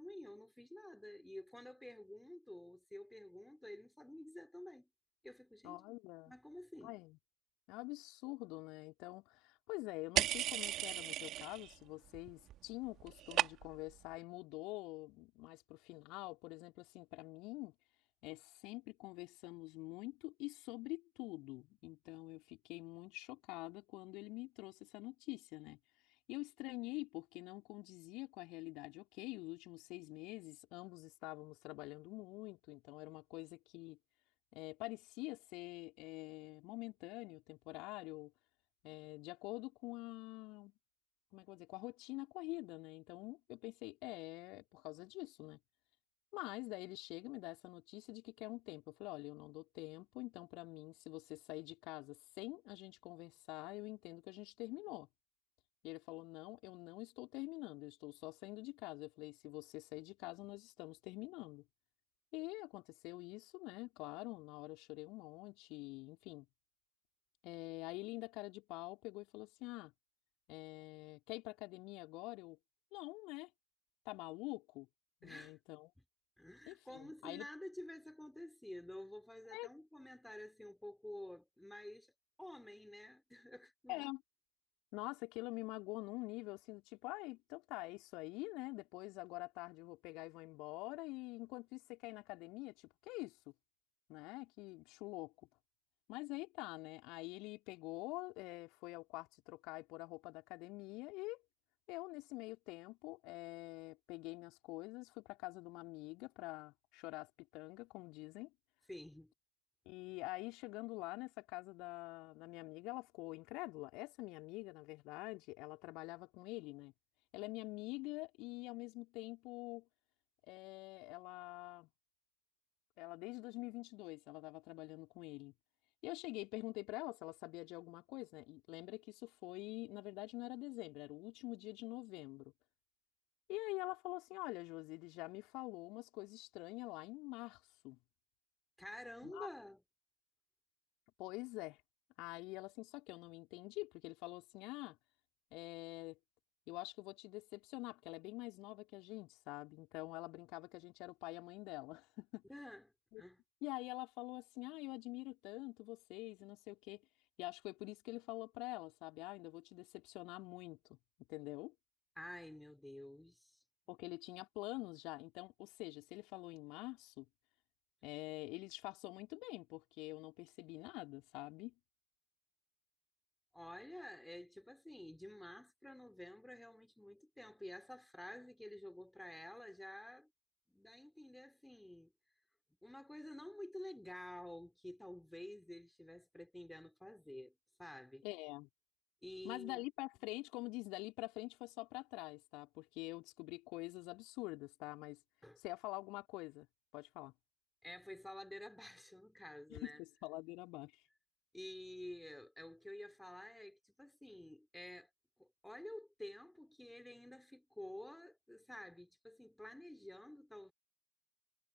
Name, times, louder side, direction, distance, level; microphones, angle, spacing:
voice 1, 0.0-4.9 5.2-6.0 6.3-7.0 75.2-75.6 76.4-82.1 82.4-84.0 108.9-109.3 138.8-139.8 152.5-153.4 162.2-163.6 173.5-180.3 180.7-182.1 182.8-188.3 189.2-189.8 195.4-195.6 197.8-200.0 201.5-205.1 205.4-210.7, left 1 dB, 5° left, 5.5 m, -51 dB
voice 2, 5.6-6.3 6.8-7.2 7.7-17.7 18.2-25.8 26.3-34.0 34.5-38.3 38.8-40.7 41.3-45.6 46.3-55.1 55.8-61.6 62.3-66.5 67.4-69.9 70.5-72.6 72.9-73.5 74.0-74.9 75.2-75.9 76.7-77.5 79.5-79.7 83.9-84.2 84.9-93.4 94.1-95.3 96.1-101.4 101.9-108.5 109.9-116.9 117.3-119.9 120.5-121.9 123.0-125.5 126.0-132.5 133.5-138.0 139.2-139.5 141.2-141.8 142.2-145.0 145.5-146.2 146.7-152.4 153.1-153.2 153.6-157.0 157.4-161.0 161.3-161.7 163.9-167.3 168.0-171.7 188.2-188.7 189.4-195.2 195.6-196.7 196.9-197.3 199.7-201.0, left 23 dB, 40° left, 4.4 m, -47 dB
sound 1, 10.2-11.8 12.0-12.6 12.8-13.9, right 13 dB, 30° right, 2.1 m, -36 dB
figure-of-eight pair, 90°, 0 cm